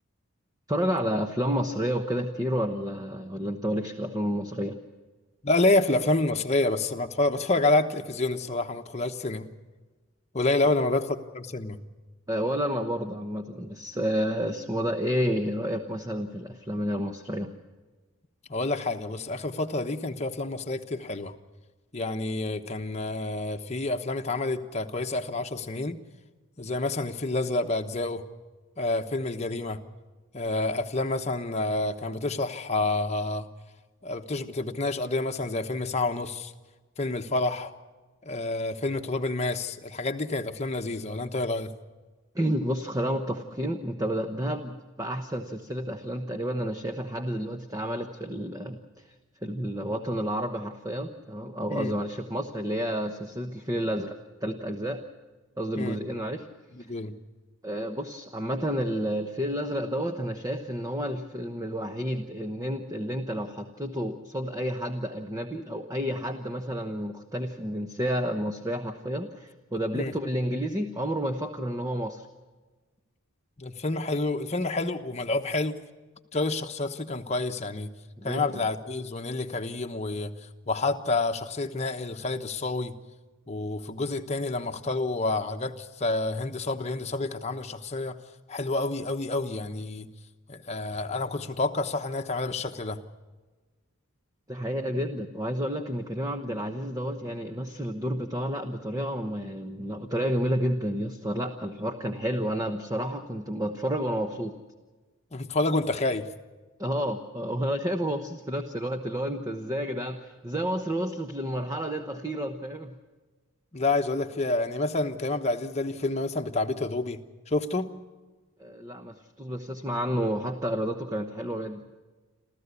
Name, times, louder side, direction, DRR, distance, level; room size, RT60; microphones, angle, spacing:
voice 1, 0.7-4.8 12.3-17.5 42.3-49.1 49.4-54.2 54.4-55.1 55.6-56.4 57.6-72.3 78.2-78.5 94.5-104.5 106.8-112.9 118.6-121.8, equal, 15° right, 5 dB, 1.1 m, -30 dB
voice 2, 5.4-9.5 10.3-11.8 18.5-21.3 21.9-26.0 26.6-28.2 28.8-29.8 30.3-33.5 34.0-36.5 37.0-37.7 38.2-41.7 51.7-51.9 55.8-56.0 56.7-57.1 69.9-70.1 73.6-75.8 76.3-77.9 78.2-80.3 80.7-82.9 83.5-88.2 88.5-90.1 90.5-93.0 105.3-106.3 113.7-117.2 117.5-117.9, left 2 dB, 30° left, 5 dB, 1.1 m, -28 dB
28.5 x 14.0 x 8.3 m, 1.3 s
head